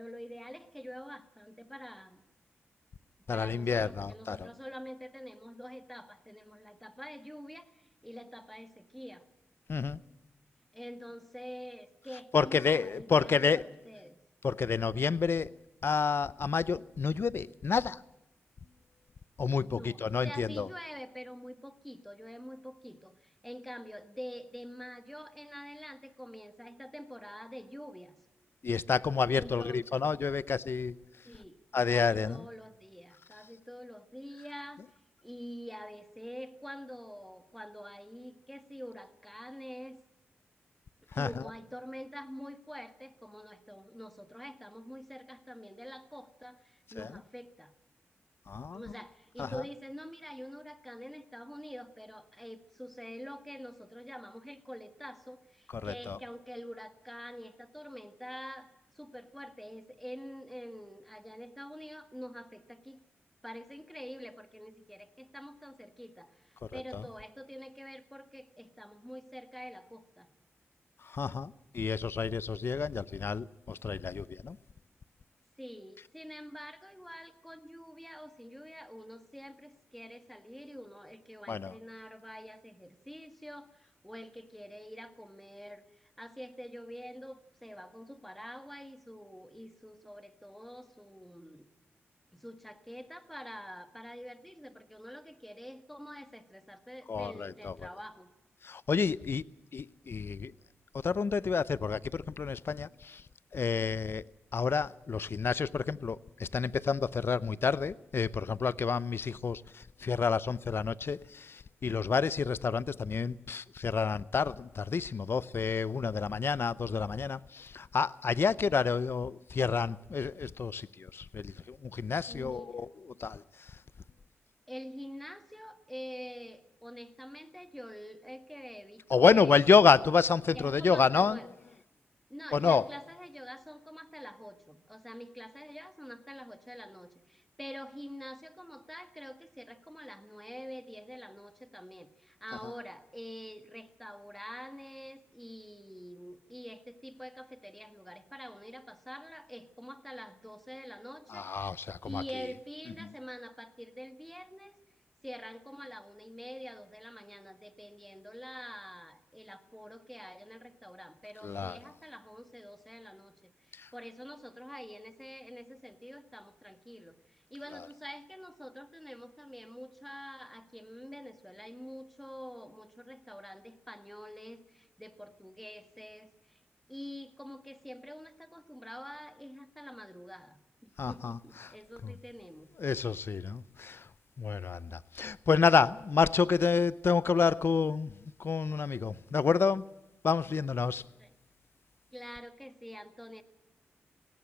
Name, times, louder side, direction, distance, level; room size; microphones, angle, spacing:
voice 1, 0.0-2.2 3.3-9.2 10.7-14.2 19.6-28.2 29.3-29.9 31.2-31.6 31.9-34.9 35.2-40.0 41.1-47.7 48.7-63.0 63.4-70.3 75.6-91.7 92.3-98.3 122.3-122.8 124.7-129.7 130.5-131.5 132.3-151.5 152.0-154.8 155.2-176.6 176.9-182.7 191.2-191.3 192.1-193.4, equal, 5° left, 1.8 m, -46 dB
voice 2, 3.3-4.5 9.7-10.0 12.3-13.6 14.4-15.5 15.8-18.0 19.4-20.7 28.6-31.0 31.7-32.5 41.1-41.4 47.0-47.1 48.5-48.8 49.4-49.6 55.7-56.2 66.7-67.1 71.0-74.6 81.5-81.7 97.1-97.8 98.6-99.4 99.7-100.5 100.9-103.3 103.5-104.2 104.5-122.9 123.2-123.8 129.1-131.4 132.5-132.8 151.3-152.2 153.0-153.1 161.4-161.8 163.7-163.9 167.7-167.9 181.0-181.7 182.0-182.1 182.8-184.1 184.4-189.9 190.2-191.0, left 5 dB, 55° left, 0.6 m, -29 dB
18.0 x 16.5 x 8.9 m
cardioid pair, 75°, 5 cm